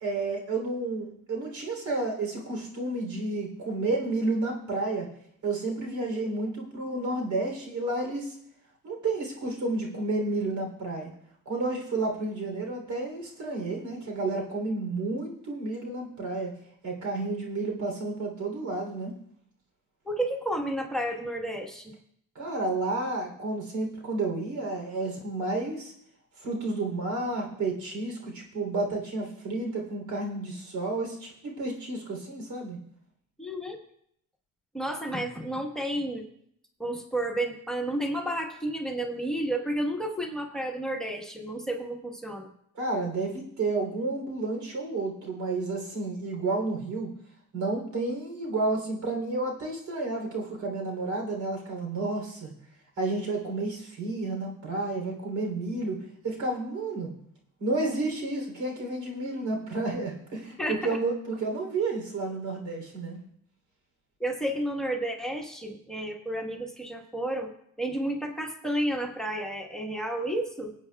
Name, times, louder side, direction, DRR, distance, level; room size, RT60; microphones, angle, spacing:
voice 1, 0.0-5.1 5.4-8.4 8.8-11.1 11.5-16.5 16.8-19.1 22.4-25.9 26.4-32.8 42.8-47.1 47.5-52.5 53.0-57.1 57.6-63.2, right 2 dB, 75° right, 2 dB, 3.4 m, -31 dB
voice 2, 20.0-21.9 33.4-33.8 34.7-36.3 36.8-42.5 60.6-61.0 64.2-67.5 67.8-70.7, right 1 dB, ahead, 2 dB, 1.4 m, -31 dB
22.0 x 8.4 x 2.3 m, 0.69 s
cardioid pair, 90°, 30 cm